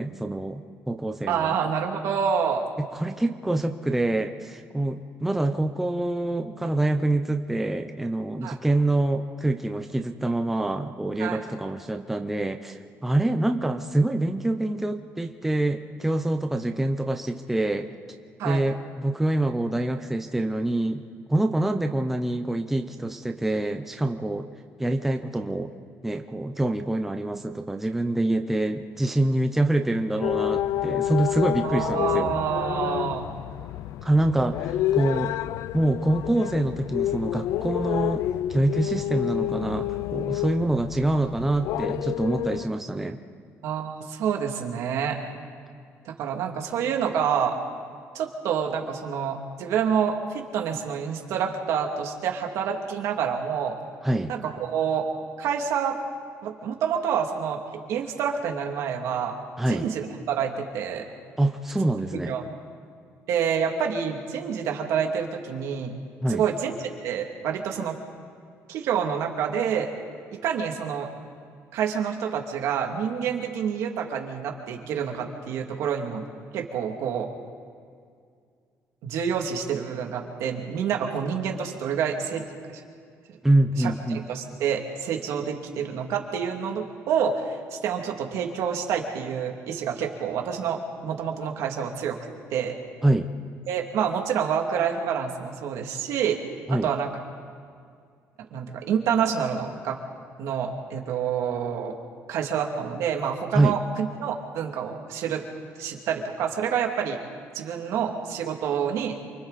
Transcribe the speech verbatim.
その高校生の。ああ、なるほで、ど。これ結構ショックで、こう、まだ高校から大学に移って、あの、受は験の空気も引きずったまま、こう、い、留学とかはい、もしちゃったんで、あれなんかすごい勉強勉強って言って、競争とか受験とかしてきて、はい、で、僕は今こう、大学生してるのに、この子なんでこんなにこう、生き生きとしてて、しかもこう、やりたいことも、ね、こう、興味こういうのありますとか自分で言えて、自信に満ち溢れてるんだろうなって、それすごいびっくりしたんですよ。ああ、なんか、こう、もう高校生の時のその学校の教育システムなのかな、こう、そういうものが違うのかなってちょっと思ったりしましたね。ああ、そうですね。だからなんかそういうのが、ちょっとなんかその自分もフィットネスのインストラクターとして働きながらも、はい。なんかこう、会社、ももともとはそのインストラクターになる前ははい。人事で働いてて、あ、そうなんですね。企業の。で、やっぱり人事で働いてる時に、はい。すごい人事って割とその企業の中で、いかにその会社の人たちが人間的に豊かになっていけるのかっていうところにも結構こう重要視してる部分があって、みんながこう人間としてどれぐらい成うん、うん、うん。社会として成長できてるのかっていうのを視点をちょっと提供したいっていう意思が結構私のもともとの会社は強くって、はい。で、まあもちろんワークライフバランスもそうですし、あはい。とはなんかなんていうか、インターナショナルのがの、えっと、会社だったので、まあ、他はい。の国の文化を知る知ったりとか、それがやっぱり自分の仕事に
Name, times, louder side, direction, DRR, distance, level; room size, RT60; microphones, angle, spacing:
voice 1, 0.0-1.5 2.8-17.9 18.4-21.0 21.3-24.5 24.8-25.7 26.0-32.4 34.0-35.3 35.7-38.2 38.5-43.2 54.0-54.3 59.6-59.9 61.4-62.3 66.2-66.4 83.4-84.2 93.0-93.3 96.7-96.9 103.5-103.8, right 1 dB, 5° right, 5 dB, 0.7 m, -25 dB
voice 2, 1.3-2.7 8.4-8.6 11.2-11.4 18.4-18.7 31.6-33.3 43.6-45.2 46.0-47.6 48.1-53.8 54.3-55.1 55.4-56.0 56.4-57.6 57.9-59.3 59.7-61.0 62.3-62.4 63.3-65.9 66.3-66.7 67.0-68.0 68.7-69.9 70.3-71.1 71.7-76.2 76.5-77.3 79.0-82.4 83.8-92.2 92.5-92.8 93.7-96.4 96.7-97.1 98.5-100.0 100.4-101.9 102.3-105.4 105.8-107.2 107.5-109.2, right 7 dB, 70° right, 2 dB, 2.5 m, -27 dB
sound 1, 30.2-42.6, left 13 dB, 70° left, 0.4 m, -29 dB
28.5 x 24.5 x 4.2 m, 2.3 s
cardioid pair, 175°, 5 cm